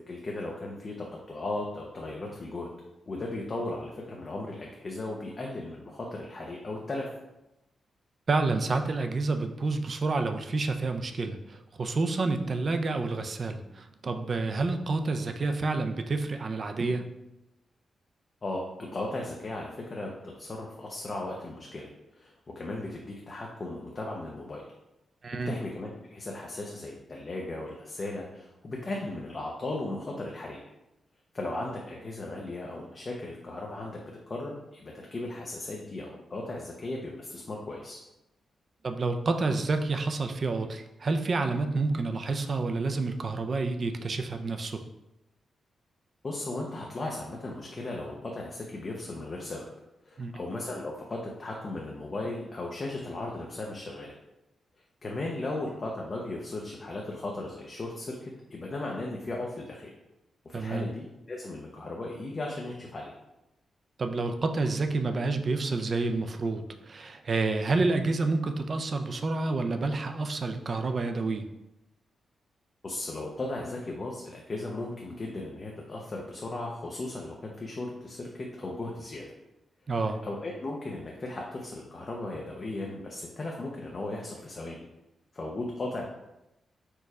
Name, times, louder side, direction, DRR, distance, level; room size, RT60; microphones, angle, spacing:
voice 1, 0.1-2.7 3.1-7.1 18.4-18.6 18.9-21.9 22.1-24.7 25.5-30.6 31.3-34.0 34.3-38.0 46.2-49.7 50.0-54.1 55.0-59.9 60.5-63.1 72.8-79.2 80.2-84.8 85.3-86.1, left 2 dB, 30° left, -1 dB, 0.5 m, -36 dB
voice 2, 8.3-17.1 25.2-25.5 38.8-44.8 50.2-50.3 60.5-60.9 64.0-71.5 79.9-80.2, right 3 dB, 35° right, 6 dB, 0.3 m, -29 dB
4.5 x 2.2 x 4.7 m, 0.92 s
wide cardioid pair, 175°, 0 cm